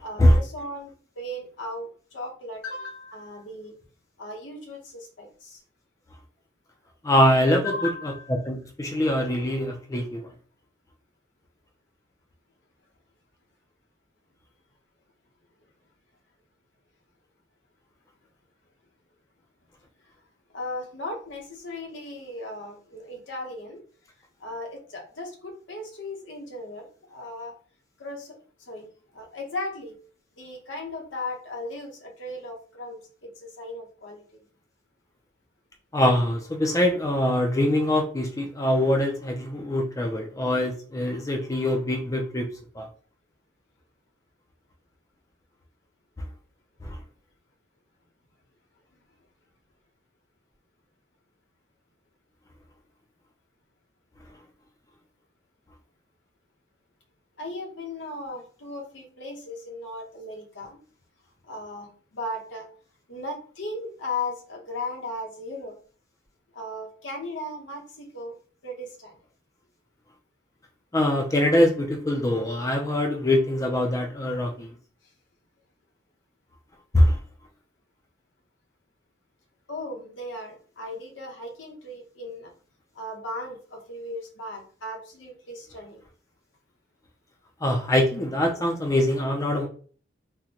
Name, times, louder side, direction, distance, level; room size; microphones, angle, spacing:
voice 1, 0.0-0.9 1.2-3.7 4.2-5.6 7.6-8.4 20.5-23.8 24.4-27.5 28.0-29.9 30.4-34.2 57.4-60.8 61.5-62.7 63.1-65.7 66.5-68.4 68.6-69.1 79.7-82.5 82.9-86.0, left 1 dB, 75° left, 0.9 m, -36 dB
voice 2, 7.0-7.7 8.4-10.2 35.9-42.5 42.8-42.9 46.8-47.0 70.9-74.7 76.9-77.2 87.6-89.7, left 1 dB, 15° left, 0.4 m, -23 dB
3.7 x 2.1 x 2.8 m
head